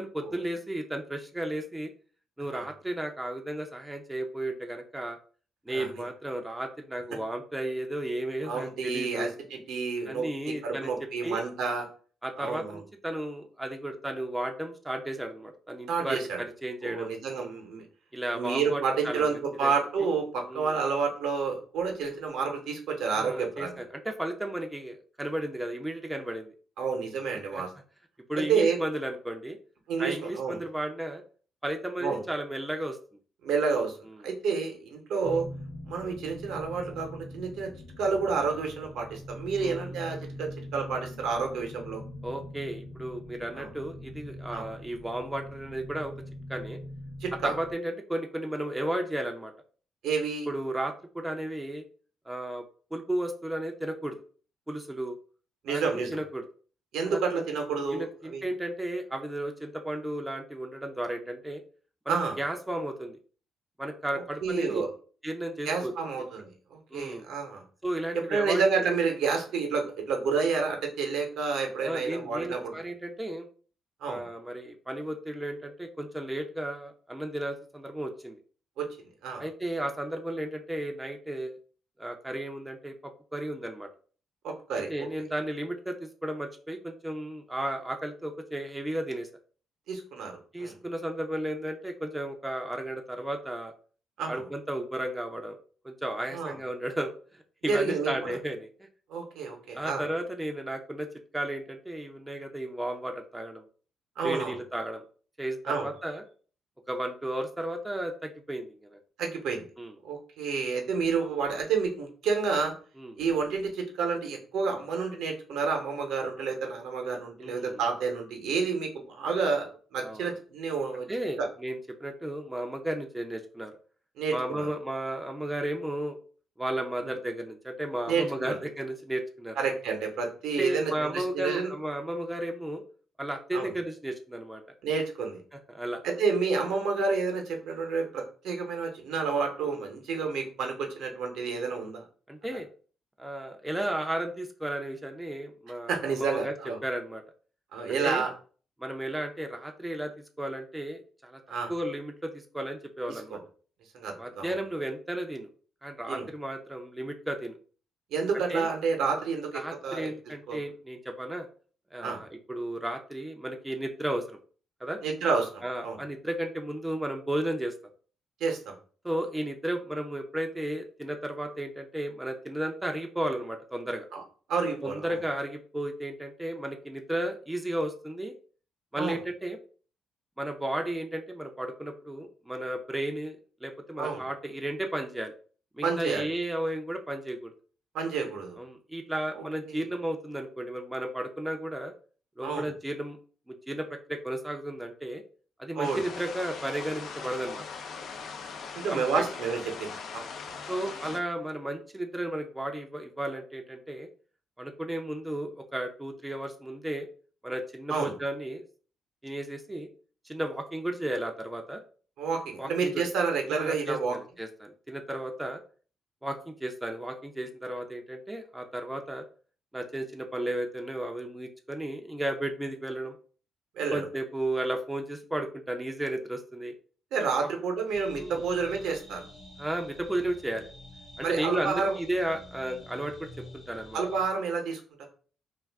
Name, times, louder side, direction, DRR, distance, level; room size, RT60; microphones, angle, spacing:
voice 1, 0.0-1.9 2.4-5.2 5.7-9.3 10.1-10.9 11.2-11.4 12.2-17.1 18.1-19.7 20.5-20.8 23.1-26.5 27.5-27.6 28.3-29.6 30.0-31.2 31.6-33.0 39.6-39.9 42.2-46.1 46.5-46.8 47.4-49.5 50.5-51.8 52.3-52.6 52.9-54.2 54.7-55.2 55.7-56.4 57.1-57.2 57.9-61.6 62.1-63.2 63.8-64.8 65.2-65.9 66.9-67.3 67.8-68.6 71.8-73.5 74.1-78.4 79.4-81.6 82.0-83.9 84.9-89.3 90.5-93.7 94.3-95.6 95.8-98.9 99.7-101.1 101.3-103.6 104.2-105.0 105.4-106.2 106.9-109.0 109.8-109.9 113.0-113.1 117.4-117.8 120.0-120.4 121.1-123.8 124.3-126.2 126.6-129.6 130.6-132.8 133.2-134.6 135.5-136.0 142.3-142.7 143.2-146.5 146.8-147.2 147.9-148.2 148.8-150.1 150.4-151.4 151.7-153.4 154.2-155.5 155.8-157.6 158.5-158.7 159.5-161.5 161.9-164.4 164.8-165.0 165.6-167.7 169.0-174.1 174.8-178.3 178.9-179.6 180.4-185.3 185.7-187.5 188.6-191.9 192.4-193.2 193.5-195.2 195.6-197.7 198.9-199.2 200.7-204.1 204.6-207.1 207.4-208.6 209.2-209.9 210.3-211.8 212.6-213.1 213.5-215.6 216.2-219.2 219.7-223.2 223.9-226.7 228.2-228.4 229.6-230.7 231.2-234.0, right 1 dB, 10° right, 3 dB, 0.4 m, -34 dB
voice 2, 5.7-6.0 8.4-11.9 12.4-12.8 15.9-16.4 16.8-17.8 18.3-23.8 26.8-27.7 28.3-28.8 29.9-30.6 32.0-32.2 33.4-34.0 34.2-35.5 35.9-37.7 38.0-42.0 43.5-43.7 44.5-44.6 47.2-47.5 50.0-50.5 55.6-56.1 56.9-58.4 62.1-62.4 64.4-64.9 65.6-67.6 68.1-72.8 74.0-74.3 78.8-78.9 79.2-79.4 84.4-84.9 89.9-90.8 94.2-94.4 96.3-96.5 97.7-98.4 99.1-100.0 104.2-104.6 105.6-105.9 109.2-109.6 110.0-112.7 113.2-121.1 121.4-121.5 124.2-124.7 128.1-128.6 129.6-131.7 133.5-133.7 134.8-135.4 136.0-142.0 145.9-146.8 147.7-148.3 151.5-151.7 153.3-153.4 153.9-154.5 156.1-156.2 158.1-160.1 160.5-160.6 162.0-162.2 165.0-166.0 168.4-168.7 174.1-174.2 174.5-175.0 178.9-179.2 184.0-184.2 185.8-186.2 187.9-188.6 189.4-189.8 192.4-192.6 195.7-196.0 198.7-200.2 207.9-208.1 212.2-214.1 223.8-224.0 227.1-229.2 231.2-232.0 233.9-235.1, right 5 dB, 80° right, 3 dB, 0.7 m, -29 dB
sound 1, 35.2-47.7, left 1 dB, 90° left, 0.7 m, -43 dB
sound 2, 195.8-201.2, left 5 dB, 65° left, 0.4 m, -40 dB
sound 3, 227.9-234.3, left 1 dB, 30° left, 1.1 m, -49 dB
2.3 x 2.3 x 3.3 m, 0.41 s
cardioid pair, 90°, 0 cm